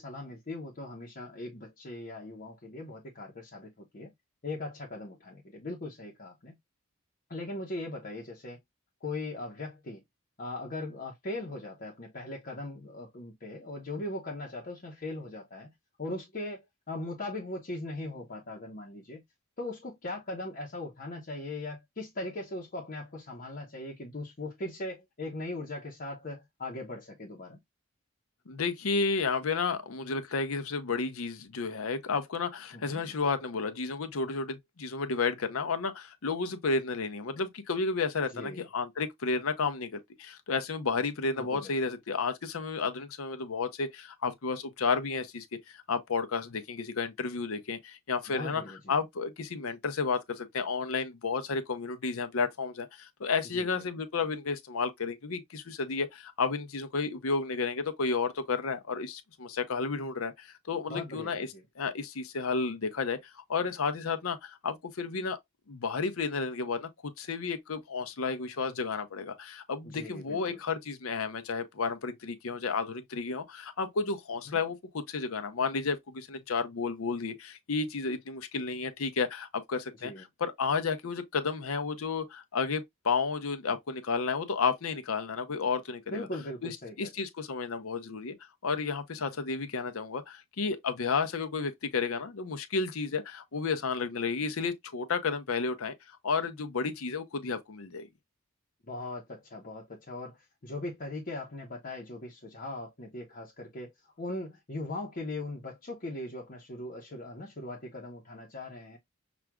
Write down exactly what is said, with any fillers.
सलाह मिलती है वो तो हमेशा एक बच्चे या युवाओं के लिए बहुत ही कारगर साबित होती है, एक अच्छा कदम उठाने के लिए। बिल्कुल सही कहा आपने। लेकिन मुझे ये बताइए जैसे कोई अ, व्यक्ति अ, अगर अ, फ़ेल हो जाता है अपने पहले कदम अ, क पे और जो भी वो करना चाहता है उसमें फ़ेल हो जाता है और उसके अ, मुताबिक वो चीज़ नहीं हो पाता अगर मान लीजिए, तो उसको क्या कदम ऐसा उठाना चाहिए या किस तरीके से उसको अपने आप को सँभालना चाहिए कि दूस वो फिर से एक नई ऊर्जा के साथ आगे बढ़ सके दोबारा? देखिए, यहाँ पे ना मुझे लगता है कि सबसे बड़ी चीज़ जो है एक आपको ना हुँ, जैसे मैंने हुँ। शुरुआत में बोला चीज़ों को छोटे-छोटे चीज़ों में डिवाइड करना और ना लोगों से प्रेरणा लेनी है। मतलब कि कभी-कभी ऐसा रहता है ना कि जी, आंतरिक प्रेरणा काम नहीं करती। तो ऐसे में बाहरी प्रेरणा बिल्कुल, बहुत सही रह बिल्कुल। सकती है। आज के समय में आधुनिक समय में तो बहुत से आपके पास उपचार भी हैं इस चीज़ के। आप पॉडकास्ट देखें, किसी का इंटरव्यू देखें या फिर है बहुत ना बढ़िया, जी। आप किसी मेंटर से बात कर सकते हैं। ऑनलाइन बहुत सारी कम्युनिटीज़ हैं, प्लेटफ़ॉर्म्स हैं। तो ऐसी जी, जगह से बिल्कुल आप इनका इस्तेमाल करें क्योंकि इक्कीसवीं सदी है। आप इन चीज़ों का ही उपयोग नहीं करेंगे तो कोई और तो कर रहा है और इस समस्या का हल भी ढूँढ रहा है। तो मतलब बहुत क्यों ना बढ़िया, इस जी। हाँ, इस चीज़ से हल देखा जाए और साथ ही साथ ना आपको फिर भी ना बाहरी प्रेरणा लेने के बाद ना खुद से भी एक हौसला, एक विश्वास जगाना पड़ेगा। अब जी, देखिए वो एक बिल्कुल। हर चीज़ में अहम है, चाहे पारंपरिक तरीके हों, चाहे आधुनिक तरीके हों। आपको जो हौसला है वो आपको खुद से जगाना है। मान लीजिए आपको किसी ने चार बोल बोल दिए, ये चीज़ इतनी मुश्किल नहीं है, ठीक है, आप कर सकते हैं। जी, पर आज जाके वो जो कदम है, वो जो आगे पाँव जो आपको निकालना है, वो तो आपने ही निकालना है ना, कोई और तो नहीं करेगा। बिल्कुल, तो बिल्कुल इस सही कह इस रहे हैं। चीज़ को समझना बहुत ज़रूरी है और यहाँ पे साथ-साथ ये भी कहना चाहूँगा कि अभ्यास अगर कोई व्यक्ति करेगा ना, जो मुश्किल चीज़ है, वो भी आसान लगने लगेगी। इसलिए छोटा कदम पहले उठाएँ और जो बड़ी चीज़ है, वो खुद ही आपको मिल जाएगी। बहुत अच्छा, बहुत अच्छा और जो भी तरीके आपने बताए, जो भी सुझाव आपने दिए ख़ास करके उन युवाओं के लिए, उन बच्चों के लिए जो अपना शुरू शुरू अ, ना शुरुआती कदम उठाना चाह रहे हैं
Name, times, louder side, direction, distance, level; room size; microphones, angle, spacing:
voice 1, 0.0-4.1 4.4-6.5 7.3-8.6 9.0-10.0 10.4-15.7 16.0-19.2 19.6-27.6 32.7-33.0 38.3-38.7 41.4-41.7 48.3-49.0 53.5-53.8 60.9-61.6 69.8-70.6 74.5-74.6 80.0-80.2 86.1-87.1 98.9-109.0, left 2 dB, 40° left, 0.8 m, -39 dB
voice 2, 28.5-48.6 48.9-61.5 61.8-65.4 65.7-86.3 86.6-88.4 88.6-98.1, left 4 dB, 75° left, 0.7 m, -32 dB
5.9 x 2.4 x 2.2 m
head